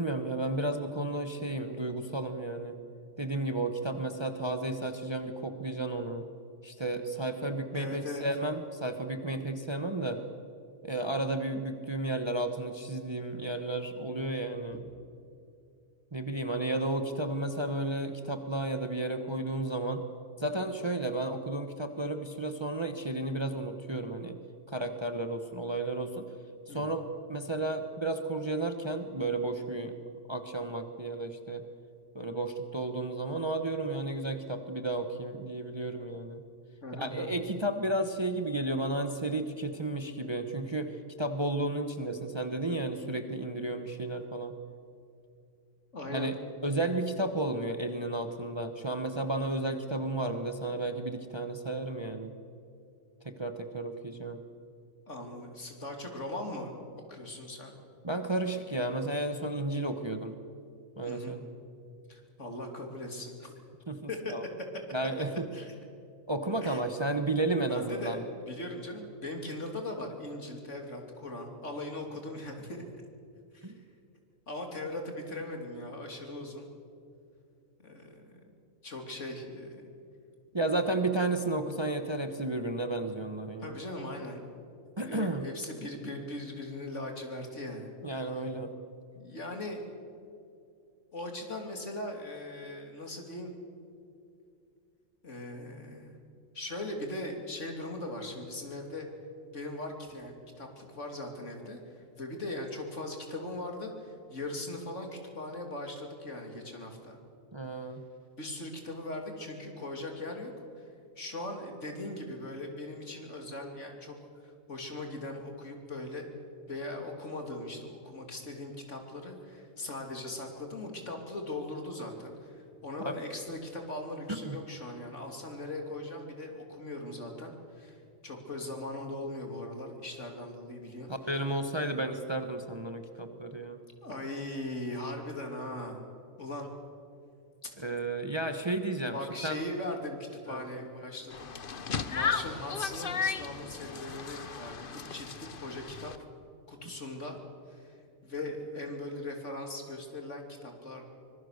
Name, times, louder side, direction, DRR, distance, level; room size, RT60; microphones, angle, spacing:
voice 1, 0.0-2.8 3.2-6.2 6.6-10.2 10.8-14.8 16.1-20.0 20.4-24.4 24.7-26.2 26.7-30.0 30.3-31.6 32.1-36.4 37.0-44.5 46.1-46.3 46.6-52.3 53.2-54.4 58.0-60.3 61.0-61.4 63.9-64.0 64.3-64.4 64.9-65.5 66.3-68.2 73.6-73.7 80.5-83.8 85.0-85.4 88.0-88.7 107.5-108.0 123.0-123.1 124.3-124.6 131.3-133.8 137.8-139.2 139.4-139.6 140.5-140.6, right 2 dB, 20° right, 7 dB, 1.1 m, -33 dB
voice 2, 7.7-8.2 26.7-27.0 36.8-37.3 45.9-46.3 55.1-56.7 57.1-57.7 61.0-61.4 62.1-63.5 64.1-64.3 65.5-65.7 66.6-66.8 67.7-68.2 68.4-72.8 73.5-73.7 74.5-76.7 77.8-78.5 78.8-79.8 83.6-84.4 85.0-87.9 88.3-88.4 89.1-89.8 91.1-93.5 95.2-96.1 96.5-99.1 99.5-105.1 105.3-107.2 108.3-110.5 110.8-114.1 114.4-116.3 116.7-128.0 128.2-131.4 134.0-136.0 136.4-136.7 139.1-140.2 140.4-141.8 142.1-146.3 146.7-147.4 147.7-151.0, left 1 dB, 60° left, 3 dB, 3.4 m, -39 dB
sound 1, 141.3-146.2, left 6 dB, 45° left, 1.0 m, -35 dB
24.5 x 22.0 x 6.6 m, 2.5 s
omnidirectional pair, 1.4 m